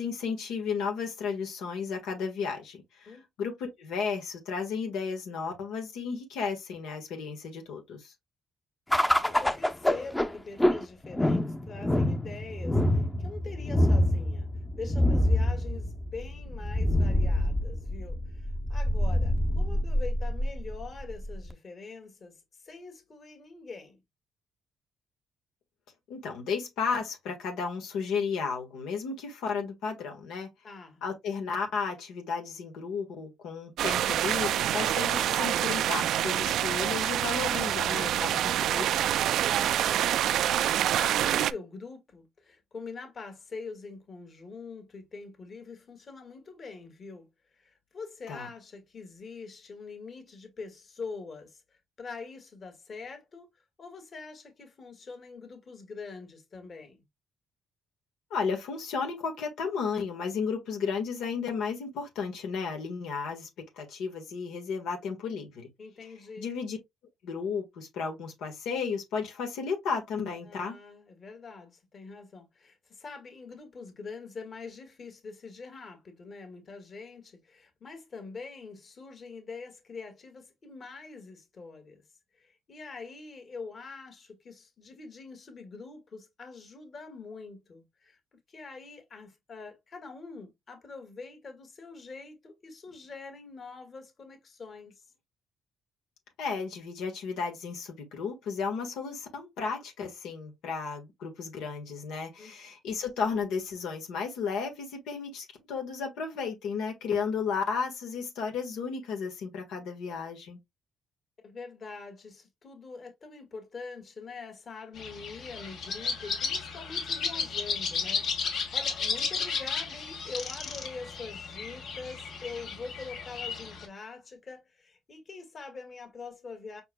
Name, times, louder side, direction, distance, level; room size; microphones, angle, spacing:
voice 1, 0.0-8.1 26.1-30.5 31.0-39.1 48.3-48.5 58.3-63.5 63.8-65.7 66.4-66.8 67.2-70.7 96.4-110.6, left 5 dB, 90° left, 1.5 m, -33 dB
sound 1, 8.9-21.5, left 1 dB, 10° left, 0.7 m, -26 dB
voice 2, 9.2-24.0 30.6-31.0 39.4-47.3 47.5-53.5 53.8-57.0 65.8-66.5 70.4-82.0 82.3-88.2 88.5-95.0 102.4-102.5 111.4-126.8, left 4 dB, 45° left, 1.8 m, -44 dB
sound 2, 33.8-41.5, right 11 dB, 80° right, 0.3 m, -26 dB
sound 3, 115.0-123.9, left 5 dB, 70° left, 2.0 m, -33 dB
5.3 x 4.4 x 2.2 m
cardioid pair, 90°, 0 cm